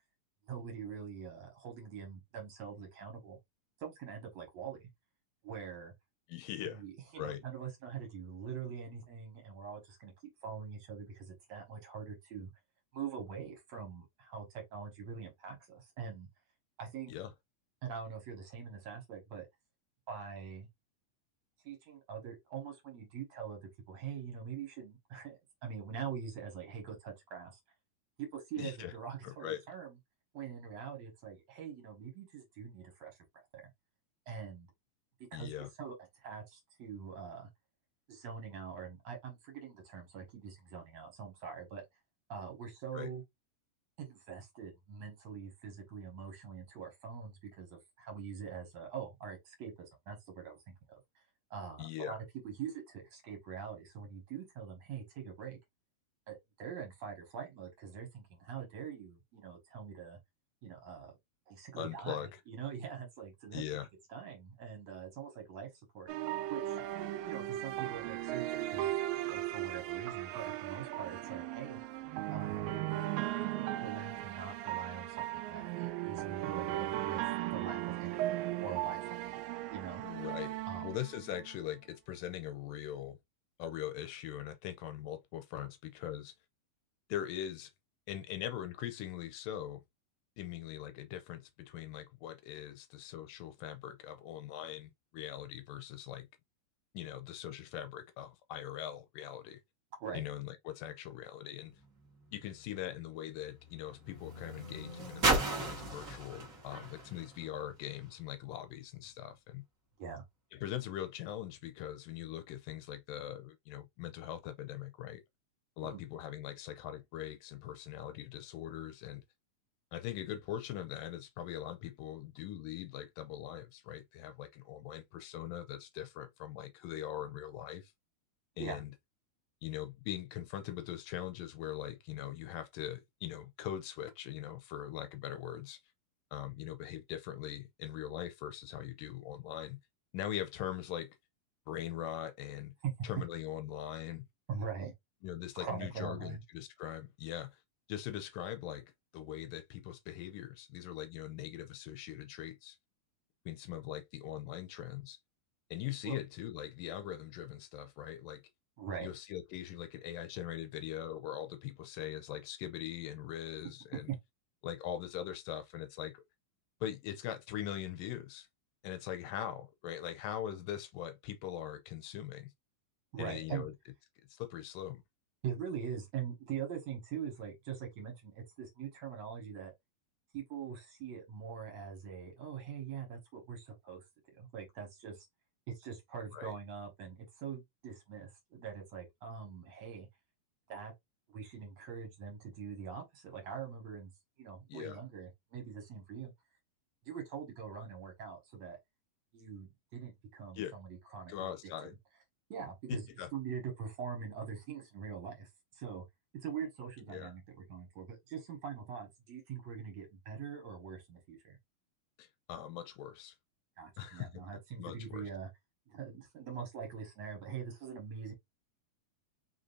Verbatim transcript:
nobody really, uh, holding them themselves accountable. It's almost gonna end up like WALL-E, where Yeah, we you know, right. none of us know how to do literally anything, and we're all just gonna keep following each other because it's that much harder to move away from how technology really impacts us, and I think Yeah. and I don't know if you're the same in this aspect, but by teaching other almost when you do tell other people, "Hey, you know, maybe you should" I mean, now we use it as like, "Hey, go touch grass." People see it as a Yeah, derogatory right. term, when in reality, it's like, "Hey, you know, maybe you just do need a fresher breath air." And because we're Yeah. so attached to, uh, zoning out, or I I'm forgetting the term, so I keep using zoning out, so I'm sorry, but, uh, we're Right. so invested mentally, physically, emotionally into our phones because of how we use it as a oh, our escapism, that's the word I was thinking of. Uh, a Yeah. lot of people use it to escape reality, so when you do tell them, "Hey, take a break," uh, they're in fight or flight mode 'cause they're thinking, "How dare you, you know, tell me to, you know, uh, basically die," Unplug. you know? Yeah, it's like to them, it's Yeah. like it's dying, and, uh, it's almost like life support, which, you know, for some people it makes sense because for for whatever reason, but at the most part, it's like, "Hey, uh, we really need to learn to not rely on something that can easily do away with the lack of internet or Wi-Fi," you know? Right. Well, Um this is actually, like it's presenting a real a real issue, and I think on multiple fronts because there is and and ever increasingly so, seemingly like a difference between, like, what is the social fabric of online reality versus, like, you know, the social fabric of I-R-L reality, you Right. know, and, like, what's actual reality, and you can see that in the way that, you know, as people kind of engage even in virtual, um, like some of these VR games and, like, lobbies and stuff, and Yeah. it presents a real challenge because when you look at things like the, you know, mental health epidemic, right? A lot of Mm. people having, like, psychotic breaks and personality disorders, and I think a good portion of that is probably a lot of people do lead, like, double lives, right? They have, like, an online persona that's different from, like, who they are in real life, Yeah. and, you know, being confronted with those challenges where, like, you know, you have to, you know, code switch, you know, for lack of better words, um, you know, behave differently in real life versus how you do online. Now we have terms like brain rot and terminally online, Right. you know, this, like, new Chronically jargon online. to describe Yeah, just to describe, like, the way that people's behaviors these are, like, you know, negative associated traits between some of, like, the online trends, and you see Well it too, like, the algorithm-driven stuff, right? Like, you'll Right. see occasionally, like, an AI-generated video where all the people say is, like, "Skibbity and Riz," and, like, all this other stuff, and it's like but it's got three million views, and it's like, "How?" Right? Like, "How is this what people are consuming?" And, uh, Right, you know, and it's it's slippery slope. It really is, and the other thing too is, like, just like you mentioned, it's this new terminology that people see it more as a, "Oh, hey, yeah, that's what we're supposed to do," like, that's just it's just part of Right. growing up, and it's so dismissed that it's like, um, "Hey, that we should encourage them to do the opposite," like, I remember in s you know, way Yeah. younger, maybe the same for you, you were told to go run and work out so that you didn't become Yeah. somebody Go chronically outside. addicted. Yeah, because you Yeah. still needed to perform in other things in real life, so it's a weird social Yeah. dynamic that we're going for, but just some final thoughts, do you think we're gonna get better or worse in the future? Uh, much worse. Gotcha, yeah, no, that seems to be Much the, worse. uh, the the most likely scenario, but hey, this was an amazing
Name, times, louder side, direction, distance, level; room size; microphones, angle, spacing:
voice 1, 0.5-3.4 3.8-4.8 5.4-5.9 6.6-10.1 10.4-12.5 12.9-16.3 16.8-17.1 17.8-19.5 20.1-20.7 21.6-23.6 23.9-27.6 28.2-30.0 30.3-33.2 33.5-33.6 34.3-34.7 35.3-35.5 35.8-37.5 38.1-41.8 42.3-43.2 44.0-51.2 51.5-52.2 52.4-55.6 56.3-60.2 60.6-61.1 61.5-63.8 64.1-65.7 65.9-66.1 66.5-66.8 67.3-68.9 69.2-71.8 72.3-72.7 73.3-77.3 77.5-79.3 79.7-80.0 80.7-80.9 100.0-100.2 110.0-110.2 115.8-116.0 128.6-128.8 142.8-143.1 144.5-144.9 145.6-146.4 156.0-156.2 158.8-159.1 163.9-164.2 173.1-173.7 175.4-179.7 180.3-184.0 184.3-185.3 185.7-190.1 190.7-190.9 191.3-194.1 194.4-196.3 197.1-198.8 199.3-201.5 201.8-202.0 202.5-203.0 203.3-205.5 205.7-206.0 206.3-211.6 213.8-215.5 215.9-218.3, right 7 dB, 55° right, 2.4 m, -43 dB
voice 2, 6.3-6.8 7.2-7.4 17.1-17.3 28.6-28.9 29.2-29.6 35.3-35.7 42.9-43.1 51.8-52.2 61.8-62.4 63.5-63.9 80.0-83.2 83.6-86.3 87.1-87.7 88.1-89.8 90.4-96.3 96.9-99.6 100.1-101.8 102.3-109.6 110.5-115.2 115.8-119.2 119.9-127.9 128.6-128.9 129.6-135.8 136.3-139.8 140.1-141.2 141.7-142.7 143.0-144.3 145.2-147.6 147.9-152.8 153.5-155.2 155.7-158.4 159.0-164.1 164.6-166.2 166.8-168.5 168.8-172.5 173.2-173.7 174.3-175.0 186.3-186.6 194.7-195.0 200.6-200.7 201.3-202.0 202.9-203.3 207.1-207.3 212.2-213.3 214.0-214.3 214.8-215.3, left 11 dB, 80° left, 2.2 m, -41 dB
sound 1, 66.1-81.6, right 15 dB, 85° right, 2.2 m, -37 dB
sound 2, 101.7-108.2 109.0-109.1, right 2 dB, 40° right, 1.3 m, -37 dB
5.1 x 3.8 x 2.6 m
omnidirectional pair, 4.1 m